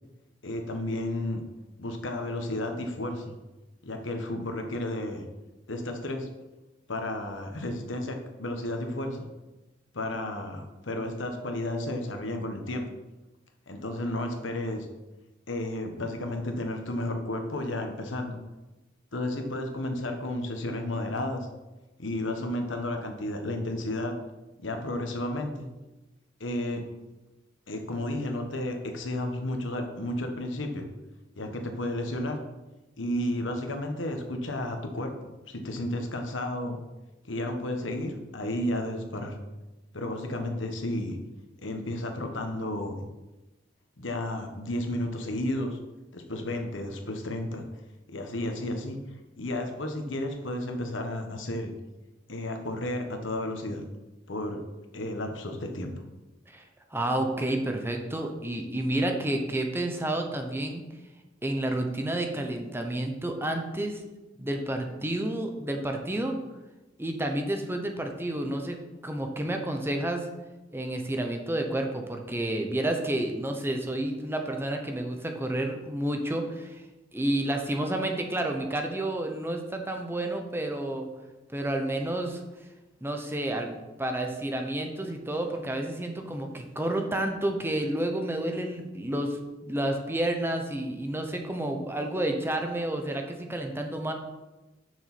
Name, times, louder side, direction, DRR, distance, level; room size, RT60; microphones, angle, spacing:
voice 1, 0.4-1.4 1.8-3.4 3.8-5.2 5.7-6.3 6.9-9.3 9.9-12.8 13.7-14.9 15.5-18.4 19.1-21.5 22.0-24.1 24.6-25.7 26.4-26.8 27.7-30.9 31.4-32.4 33.0-36.8 37.3-39.3 39.9-41.2 41.6-43.0 44.0-45.8 46.1-47.6 48.1-49.0 49.4-51.7 52.3-53.8 54.3-54.6 54.9-55.9, left 1 dB, 85° left, 4 dB, 1.3 m, -32 dB
voice 2, 56.9-60.8 61.4-64.0 64.4-66.4 67.0-68.8 69.0-70.2 70.7-76.8 77.1-81.1 81.5-82.4 83.0-94.1, right 1 dB, 10° right, 4 dB, 1.0 m, -30 dB
7.0 x 6.4 x 6.1 m, 1.1 s
head